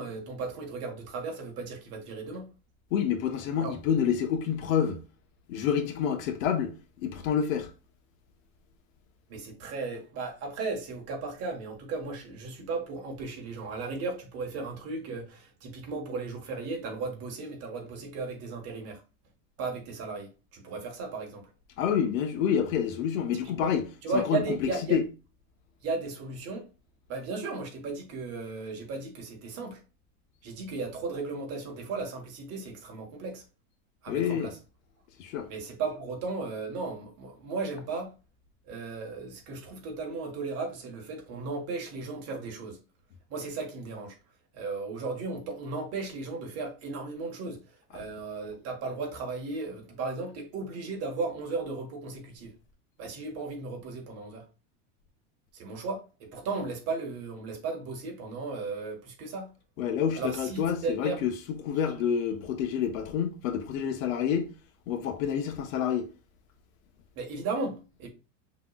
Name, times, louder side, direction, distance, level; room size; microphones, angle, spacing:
voice 1, 0.0-2.5 3.6-3.8 9.3-19.0 19.6-21.5 23.4-23.7 24.0-25.0 25.8-26.7 27.1-29.8 30.4-33.4 34.0-34.6 35.5-38.1 38.6-42.8 43.3-44.2 44.5-52.5 53.0-54.5 55.5-59.5 60.1-61.2 67.1-68.1, right 4 dB, 40° right, 1.7 m, -35 dB
voice 2, 2.9-5.0 5.5-6.8 7.0-7.7 21.8-23.9 24.3-24.4 24.9-25.0 34.1-34.5 35.2-35.5 59.8-64.5 64.9-66.1, left 8 dB, 80° left, 1.2 m, -28 dB
5.8 x 3.3 x 2.4 m
supercardioid pair, 165°, 40 cm